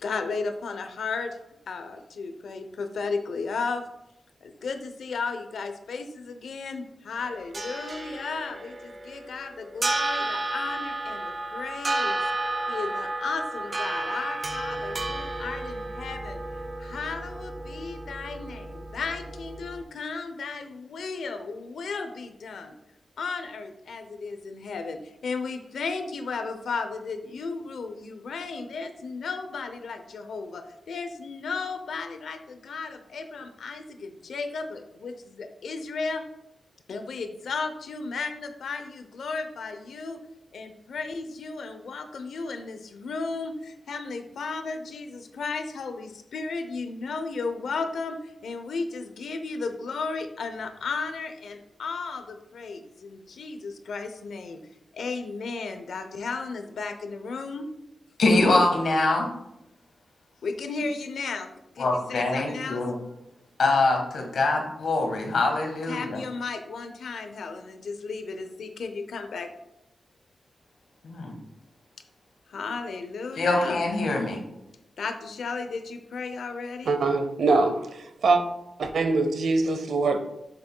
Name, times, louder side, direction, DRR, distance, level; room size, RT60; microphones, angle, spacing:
voice 1, 0.0-1.4 1.7-3.8 4.4-12.2 12.7-16.4 16.8-22.7 23.2-36.2 36.9-40.2 40.5-54.6 54.9-57.7 60.4-61.5 61.8-62.8 65.9-69.5 72.5-73.8 75.0-77.0, left 4 dB, 90° left, 8 dB, 0.6 m, -34 dB
sound 1, 7.2-19.8, right 2 dB, 35° right, 0.5 m, -32 dB
voice 2, 58.2-59.3 61.8-63.0 63.6-66.2 71.0-71.4 73.3-74.4, left 2 dB, 75° left, 2 dB, 1.5 m, -24 dB
voice 3, 76.9-78.4 78.8-80.2, right 3 dB, 80° right, 7 dB, 0.7 m, -23 dB
6.8 x 6.7 x 2.2 m, 0.84 s
wide cardioid pair, 150°, 0 cm